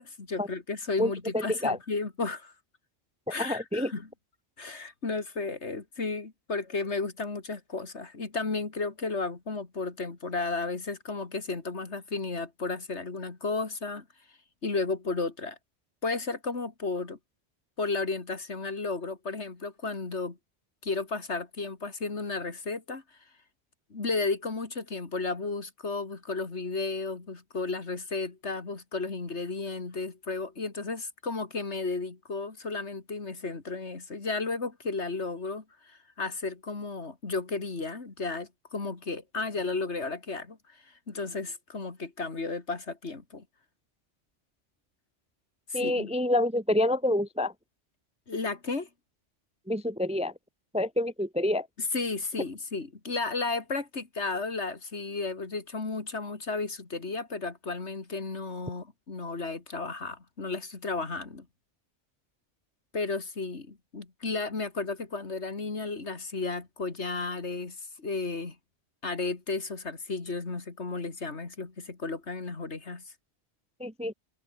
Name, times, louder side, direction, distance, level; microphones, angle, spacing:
voice 1, 0.0-2.5 3.3-4.1 4.6-14.0 14.6-15.6 16.0-17.2 17.8-20.4 20.8-23.0 23.9-43.4 45.7-46.1 48.3-48.9 51.8-61.5 62.9-68.6 69.0-73.0, left 3 dB, 70° left, 2.9 m, -33 dB
voice 2, 1.0-1.8 3.4-3.9 45.7-47.5 49.7-50.3 50.7-51.7 73.8-74.1, left 1 dB, 5° right, 0.6 m, -27 dB
omnidirectional pair, 1.2 m